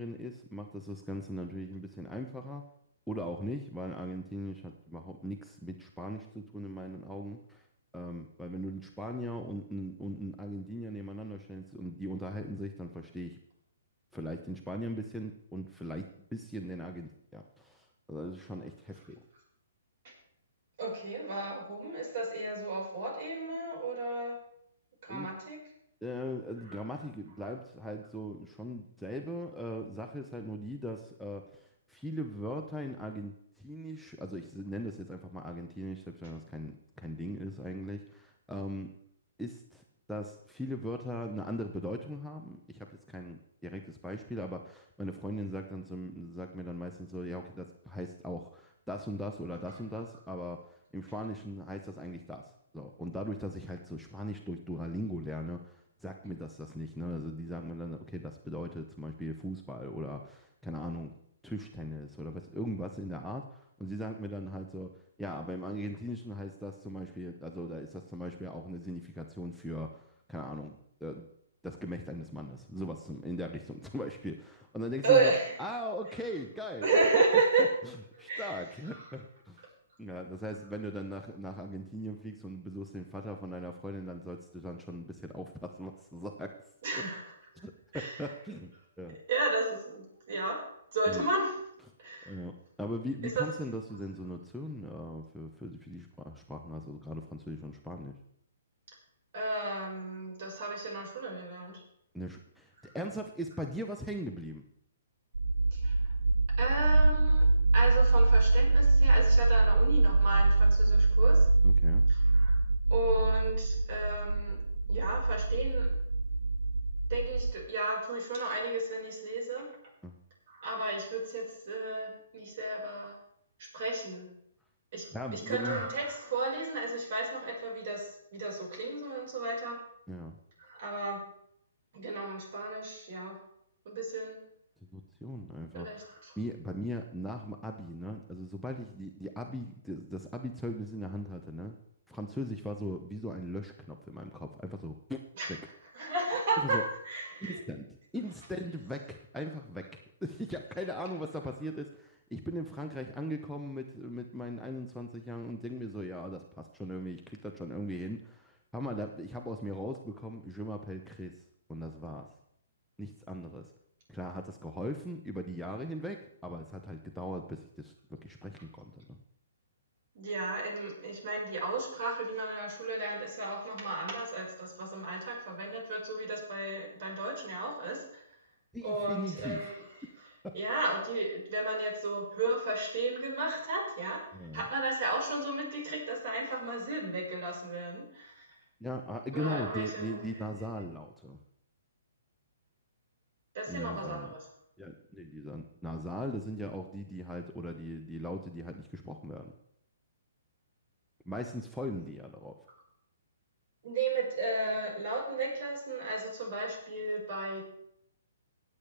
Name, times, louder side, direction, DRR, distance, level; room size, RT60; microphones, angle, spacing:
voice 1, 0.0-2.7 3.1-7.6 7.9-13.4 14.1-19.2 25.1-25.3 26.0-38.9 39.4-39.8 40.1-61.1 61.4-64.9 65.2-71.3 71.6-75.3 75.6-76.9 77.1-77.2 77.6-77.9 78.2-79.7 80.0-86.6 86.9-87.0 87.6-88.7 89.0-89.2 91.1-91.2 92.3-98.1 102.1-104.6 111.6-112.1 120.0-120.2 125.1-125.8 130.1-130.4 134.8-141.8 142.1-145.2 145.5-145.6 146.6-146.8 147.4-161.4 161.7-162.3 163.0-163.7 164.1-167.9 168.2-169.2 178.7-179.7 180.4-180.6 184.3-184.6 188.8-191.4 193.7-194.3 194.8-199.5 201.3-202.6, equal, ahead, 2 dB, 0.8 m, -40 dB
voice 2, 20.8-24.4 25.0-25.6 75.0-75.6 76.8-77.7 78.2-78.6 78.9-79.0 86.8-87.3 87.9-88.3 89.3-90.6 90.9-91.6 92.0-92.3 93.4-93.5 98.9-99.0 99.3-101.8 102.8-102.9 105.7-106.0 106.6-107.5 107.7-111.5 112.1-112.6 112.9-114.6 114.9-115.9 117.1-119.7 120.5-123.1 123.6-124.3 124.9-129.8 130.7-131.2 131.9-133.4 133.9-134.4 135.7-136.3 145.4-145.5 145.9-147.6 170.2-178.2 178.8-179.8 180.5-184.2 184.5-188.5 189.3-190.2 193.5-194.5 203.8-207.6, right 2 dB, 55° right, -1 dB, 5.2 m, -33 dB
sound 1, 105.3-117.5, right 3 dB, 90° right, 0.7 m, -24 dB
17.5 x 8.6 x 3.4 m, 0.71 s
hypercardioid pair, 145°, 0 cm